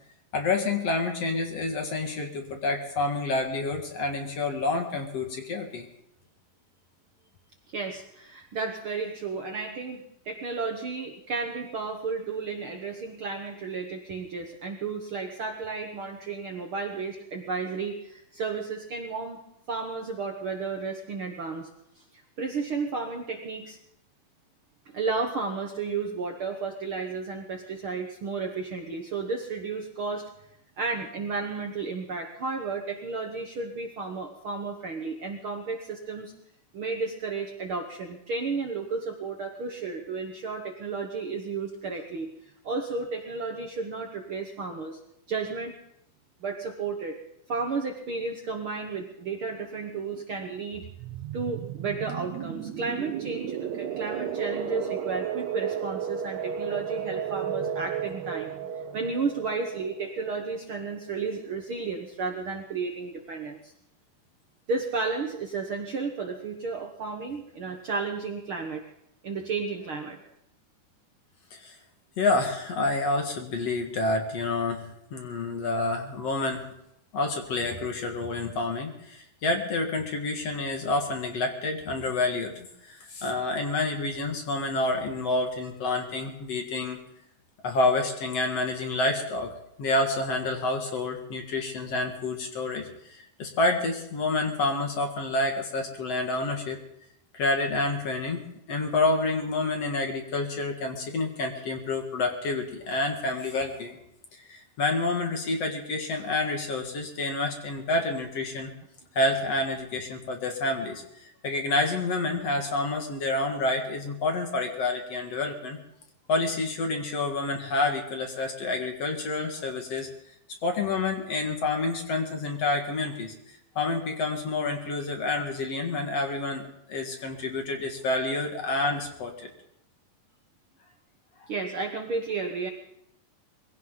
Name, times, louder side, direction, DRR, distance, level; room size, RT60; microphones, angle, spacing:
voice 1, 0.3-5.8 71.5-71.7 72.2-76.7 77.1-87.0 87.6-89.5 89.8-96.8 97.3-98.4 98.7-104.0 104.5-108.7 109.2-111.0 111.4-115.8 116.3-120.1 120.6-123.3 123.8-129.3, left 2 dB, 50° left, 3 dB, 2.8 m, -28 dB
voice 2, 7.7-19.4 19.7-21.7 22.0-22.1 22.4-23.8 24.8-30.2 30.8-36.3 36.7-42.3 42.6-45.0 45.3-45.7 46.4-47.2 47.5-50.9 51.3-63.7 64.7-68.8 69.2-70.2 131.5-132.7, right 4 dB, 55° right, 3 dB, 1.7 m, -33 dB
sound 1, 50.7-61.2, right 8 dB, 70° right, 1.9 m, -34 dB
22.0 x 16.5 x 3.9 m, 0.79 s
omnidirectional pair, 3.9 m